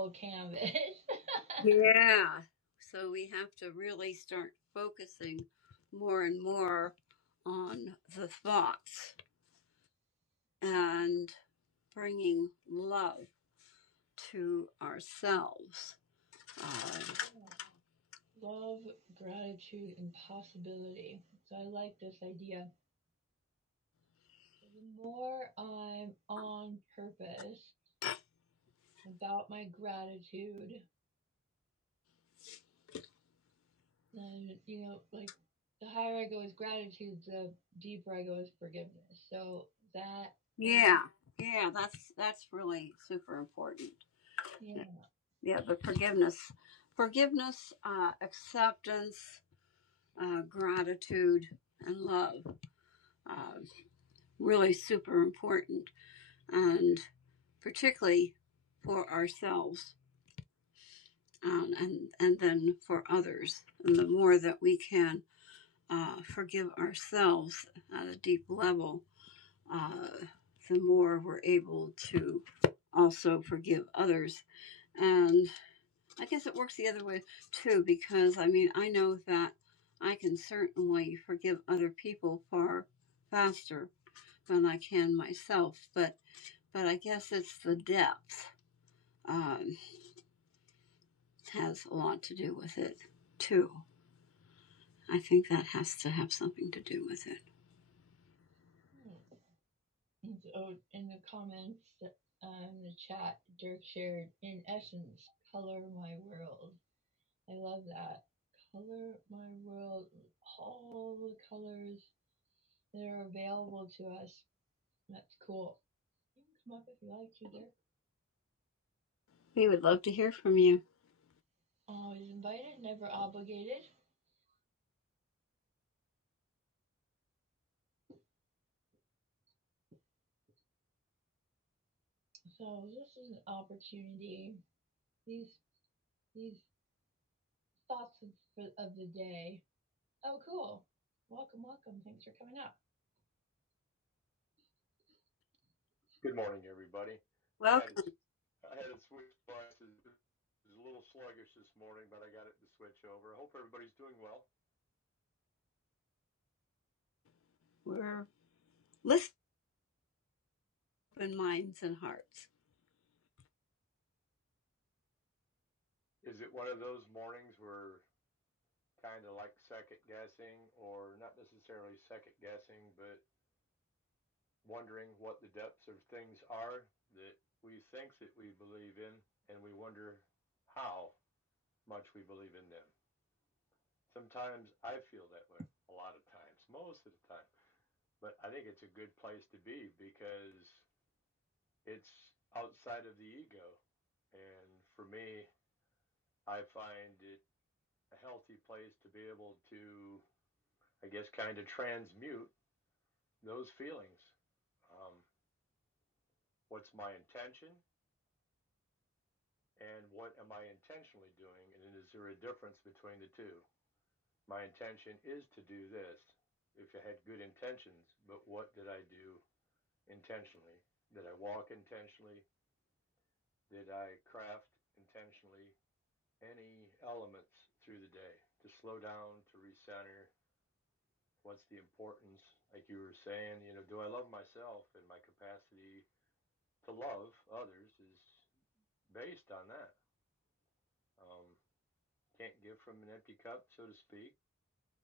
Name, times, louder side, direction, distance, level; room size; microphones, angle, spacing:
voice 1, 0.0-1.7 17.3-17.5 18.4-21.2 21.5-22.7 24.6-27.7 29.0-30.8 34.1-35.3 35.8-39.6 39.9-40.3 40.6-41.0 44.6-45.1 99.0-99.2 100.2-102.1 102.4-106.8 107.5-108.2 108.7-112.1 112.9-114.4 115.1-115.2 115.5-115.7 116.7-117.7 121.9-123.9 128.1-128.2 132.6-134.6 135.3-135.5 136.3-136.6 137.9-139.6 140.2-140.8 141.3-142.7, right 2 dB, 35° right, 0.7 m, -45 dB
voice 2, 1.6-2.4 2.9-4.5 4.8-5.4 5.9-6.9 7.5-9.1 10.6-11.4 12.0-13.3 14.2-15.9 16.5-17.3 17.6-17.7 28.0-28.2 32.4-32.6 32.9-33.0 40.6-41.1 41.4-41.9 42.2-43.9 44.4-44.8 45.4-46.5 47.0-49.3 50.2-51.5 51.8-52.5 53.3-53.7 54.4-55.8 56.2-57.1 57.6-58.3 58.8-59.9 60.9-61.0 61.4-65.2 65.5-65.6 65.9-69.0 69.7-70.3 70.6-72.4 72.9-75.7 76.2-79.5 80.0-82.8 83.3-83.9 84.5-88.5 89.3-90.0 91.5-92.9 93.4-93.8 95.1-97.4 119.6-120.8 147.6-147.8 157.9-158.3 159.0-159.3 161.2-162.2, left 6 dB, 85° left, 0.4 m, -32 dB
voice 3, 146.2-147.2 147.7-148.0 148.6-150.2 150.6-154.4 166.2-168.0 169.0-173.2 174.6-177.4 177.6-179.2 179.5-180.2 180.7-181.1 181.9-182.9 184.1-185.6 185.9-187.7 188.2-190.8 191.8-193.8 194.3-195.5 196.5-197.4 198.1-200.2 201.0-202.5 203.4-204.3 204.8-205.2 206.7-207.8 209.8-213.7 214.5-216.2 216.7-219.4 220.1-220.8 221.1-222.4 223.7-224.7 225.0-225.7 226.4-230.3 231.4-236.0 236.8-238.4 239.1-239.9 241.2-241.6 242.4-244.3, left 1 dB, 10° left, 0.9 m, -51 dB
2.6 x 2.0 x 3.2 m
head